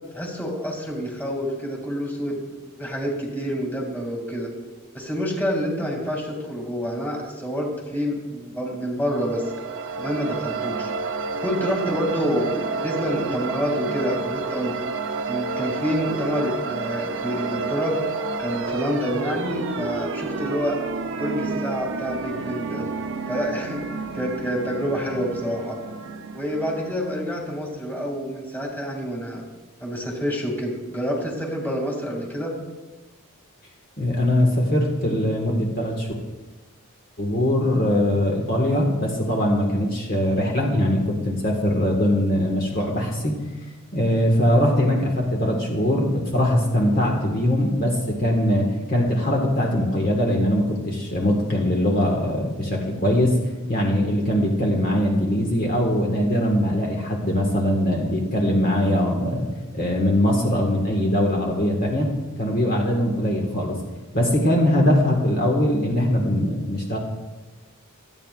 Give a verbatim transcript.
تحسه قصر بيخوف كده كله اسود، في حاجات كتير مدببة وكده. بس المشكلة اللي انت مينفعش تدخل جوه، انا صورت فيه من بره بس، انا ما دخلتوش. كنت رحت برضه بالنسبة للمؤتمرات وكده، كنت- كان في مؤتمر آه، في انجلترا، كان في لندن يعني. فشفت اللي هو برج الساعة بتاع بيج بن ده، فلا كانت كانت تجربة حلوة بصراحة. وبعد كده بقى رجعت مصر بقى، ومن ساعتها يعني وانا ما بسافرش وكده. جربت تسافر برا مصر قبل كده؟ أنا سافرت لمدة ثلاث شهور آه، إيطاليا، بس طبعا ما كانتش رحلة، يعني كنت مسافر ضمن مشروع بحثي. آه، فرحت هناك أخدت ثلاث شهور، بصراحة استمتعت بيهم، بس كان كانت الحركة بتاعتي مقيدة لأن أنا ما كنتش متقن للغة آه، بشكل كويس. يعني اللي كان بيتكلم معايا إنجليزي، أو نادرا ما ألاقي حد مثلا بيتكلم معايا آه، من مصر أو من أي دولة عربية تانية، كانوا بيبقى عددهم قليل خالص. بس كان هدفها في الأول إن إحنا بن- بنشتغل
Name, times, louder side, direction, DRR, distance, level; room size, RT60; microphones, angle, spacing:
voice 1, 0.1-2.4 2.8-4.5 4.9-9.4 10.0-10.9 11.4-14.7 15.3-18.0 18.4-20.8 21.1-22.8 23.3-23.8 24.1-25.8 26.3-29.4 29.8-32.5, equal, 10° left, 0 dB, 2.5 m, -27 dB
sound 1, 9.0-27.7, right 4 dB, 60° right, 0.7 m, -30 dB
voice 2, 34.0-36.1 37.2-43.3 43.9-53.3 53.7-59.5 59.7-62.1 62.4-63.8 64.1-67.0, left 1 dB, 40° left, -1 dB, 1.7 m, -21 dB
27.5 x 9.2 x 2.5 m, 1.2 s
head